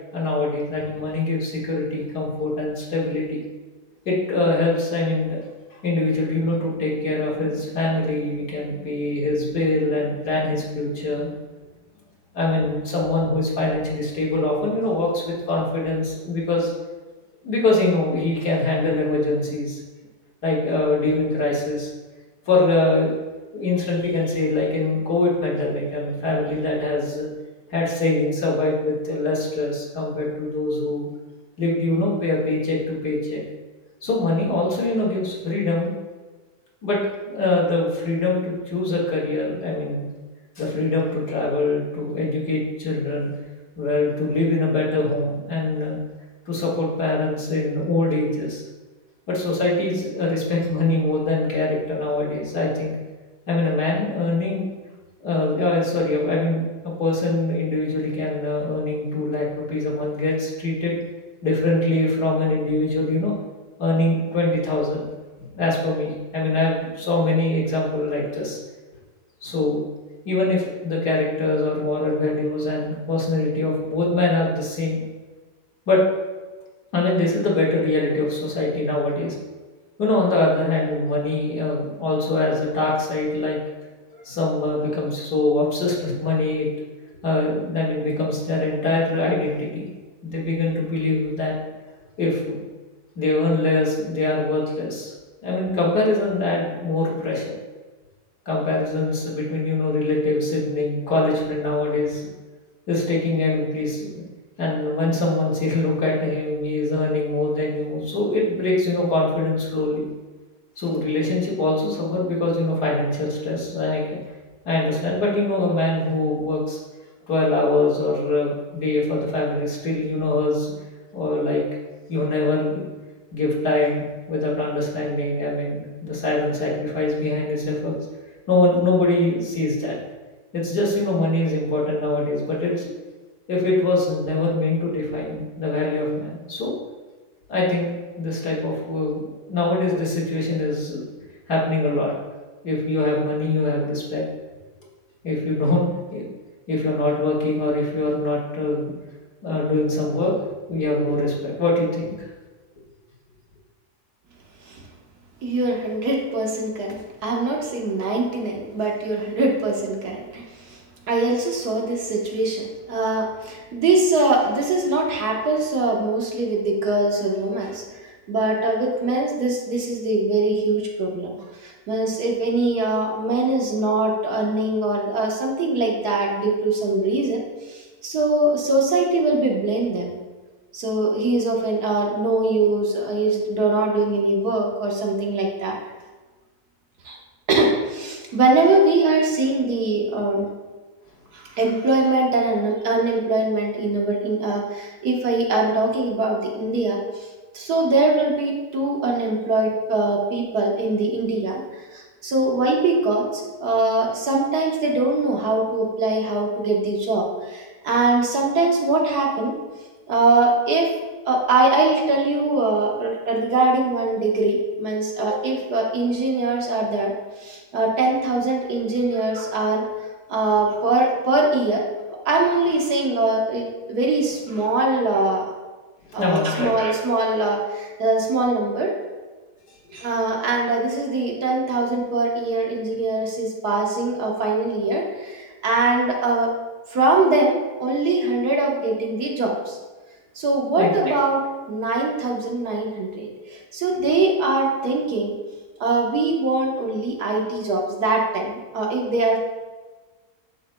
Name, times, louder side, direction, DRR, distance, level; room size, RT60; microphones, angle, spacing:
voice 1, 0.1-3.4 4.1-5.4 5.7-11.3 12.3-16.7 17.4-19.8 20.4-21.9 22.4-23.1 23.5-27.3 27.7-31.1 31.6-33.4 34.0-35.9 36.8-37.0 37.2-40.1 40.6-43.3 43.8-46.0 46.5-48.6 49.3-52.9 53.5-54.6 55.2-61.0 61.4-63.3 63.8-65.1 65.5-68.6 69.4-69.8 70.3-75.0 75.9-76.0 76.9-79.4 80.0-83.6 84.1-86.7 87.2-89.9 90.2-91.5 92.2-92.6 93.2-95.1 95.4-97.5 98.5-102.2 102.9-104.2 104.6-110.1 110.8-114.2 114.7-116.8 117.3-120.7 121.1-121.6 122.1-122.9 123.3-127.9 128.5-129.9 130.5-132.9 133.5-136.8 137.5-141.0 141.5-142.1 142.6-144.2 145.2-146.2 146.7-148.9 149.4-152.1 226.2-226.7 240.7-240.9, left 2 dB, 80° left, -4 dB, 2.4 m, -23 dB
voice 2, 155.4-160.8 161.1-168.0 168.3-171.3 171.6-177.4 177.7-180.1 180.7-185.8 187.1-187.2 187.5-190.5 191.3-197.3 197.5-209.5 210.1-210.9 211.3-217.1 217.4-219.8 220.3-221.8 222.3-225.5 226.1-228.9 229.9-236.5 236.9-239.8 240.4-245.3 245.8-249.4, right 2 dB, 75° right, -1 dB, 1.8 m, -22 dB
9.1 x 7.0 x 2.2 m, 1.3 s
omnidirectional pair, 1.7 m